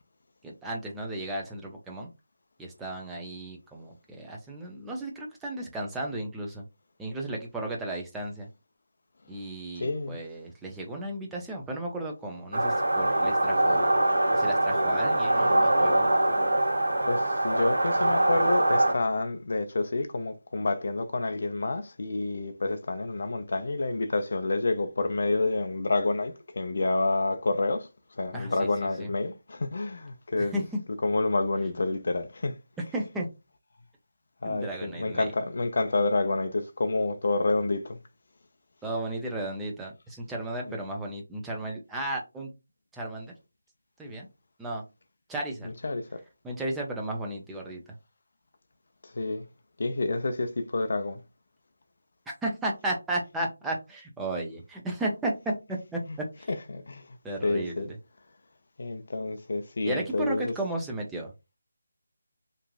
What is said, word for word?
que antes, ¿no? De llegar al centro Pokémon. Y estaban ahí como que haciendo, no sé, creo que están descansando incluso. E incluso el equipo Rocket a la distancia. Y Sí, pues les llegó una invitación, pero no me acuerdo cómo. No sé si por les trajo, se las trajo a alguien, ¿no? No me acuerdo. pues yo que sí me acuerdo, estaban, de hecho sí, como combatiendo con alguien más y pues estaban en una montaña y la invitación les llegó por medio de un Dragonite que enviaba correos, o sea, un Ah, sí, sí, Dragonite sí. Mail, que es como lo más bonito, literal. Ay, sí, me Dragonite Mail. encanta, me encanta Dragonite, es como todo redondito. Todo bonito y redondito. Es un Charmander, pero más bonito. Un Charmander. Ah, un Charmander. ¿Estoy bien? No. Un Charizard. Charizard. Un Charizard, pero más bonito y gordito. Sí, y ese sí es tipo dragón. Oye. Sí, sí. Terrible. Entonces, ¿Y sí, el equipo Rocket entonces, cómo se metió?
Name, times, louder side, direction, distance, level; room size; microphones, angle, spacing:
voice 1, 0.4-2.1 2.6-6.6 7.0-8.5 9.3-13.9 14.3-16.1 28.3-29.1 30.4-30.6 32.9-33.3 34.4-35.3 38.8-42.5 42.9-43.3 44.0-44.3 44.6-44.8 45.3-45.7 46.4-47.8 52.4-56.0 56.4-56.5 57.2-57.9 59.8-61.3, right 1 dB, 5° right, 0.5 m, -34 dB
voice 2, 9.8-10.2 17.1-27.9 28.2-30.6 31.0-32.5 34.4-38.0 40.7-40.8 45.6-46.2 49.1-49.4 49.8-51.2 56.7-57.1 57.4-57.9 58.8-60.5, left 2 dB, 55° left, 0.5 m, -28 dB
sound 1, 12.5-18.9, right 1 dB, 80° right, 1.1 m, -23 dB
3.0 x 2.4 x 2.3 m
figure-of-eight pair, 165°, 0 cm